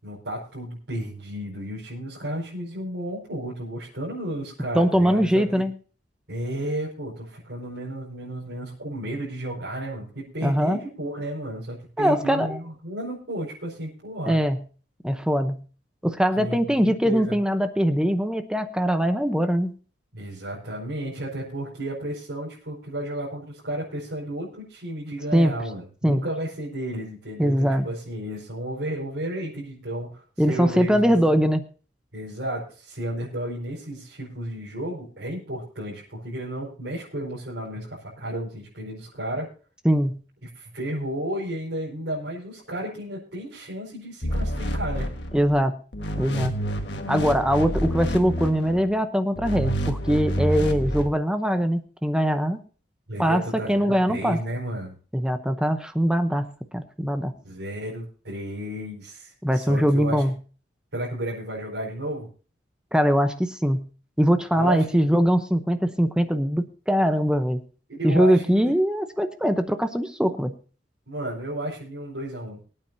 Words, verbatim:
Não tá tudo perdido. E o time dos caras é um timezinho bom, pô. Eu tô gostando dos Estão caras, tá tomando ligado? jeito, Sabe? né? É, pô, tô ficando menos, menos, menos com medo de jogar, né, mano? Porque perder é de Aham. boa, né, mano? Só que É, os caras. perder jogando, pô, tipo assim, porra, É, é foda. Os caras devem ter com entendido que eles não têm certeza. nada a perder e vão meter a cara lá e vai embora, né? Exatamente, até porque a pressão, tipo, que vai jogar contra os caras, a pressão é do outro time de ganhar, Sempre, mano. Nunca sempre. vai ser deles, entendeu? Então, tipo Exato. assim, eles são over, overrated, então Eles ser são sempre overrated. underdog, né? Exato, ser underdog nesses tipos de jogo é importante, porque ele não mexe com o emocional mesmo, que fala, caramba, se a gente perder dos caras, Sim. e ferrou, e ainda, ainda mais os caras que ainda tem chance de se classificar, né? Exato, exato. Agora, a outra, o que vai ser loucura mesmo é Leviatã contra Red, porque é jogo vale na vaga, né? Quem ganhar, Leviatã passa, tá quem não zero ganhar, não três, passa. né, mano? Leviatã tá chumbadaça, cara, chumbadaça. Zero três. Vai ser um Só que joguinho eu acho. bom. Será que o Grêmio vai jogar de novo? Cara, eu acho que sim. E vou te Eu falar, acho esse que. jogo é um cinquenta cinquenta do caramba, velho. Esse Eu jogo acho aqui que. é cinquenta cinquenta, é trocação de soco, velho. Mano, eu acho de um dois a um.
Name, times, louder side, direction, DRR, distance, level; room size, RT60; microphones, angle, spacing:
voice 1, 0.0-5.6 6.3-14.4 16.4-17.3 20.1-31.4 32.1-39.5 40.4-45.2 53.1-54.9 57.4-60.2 60.9-62.3 64.5-65.1 67.9-68.6 71.1-72.6, right 1 dB, 80° right, -7 dB, 5.1 m, -33 dB
voice 2, 4.7-5.7 10.4-10.8 12.0-12.6 14.3-14.6 15.0-15.6 16.0-19.7 25.3-25.5 26.0-26.2 27.4-27.8 30.4-31.6 39.8-40.2 45.3-45.8 46.2-46.5 47.1-52.6 53.2-54.4 55.1-56.5 56.7-57.3 59.4-60.3 62.9-63.8 64.2-67.6 68.0-70.5, equal, 5° right, 8 dB, 0.8 m, -22 dB
sound 1, 44.2-45.6 45.9-48.8 49.4-51.1, equal, 70° left, 1.6 m, -28 dB
24.0 x 8.9 x 2.7 m, 0.38 s
head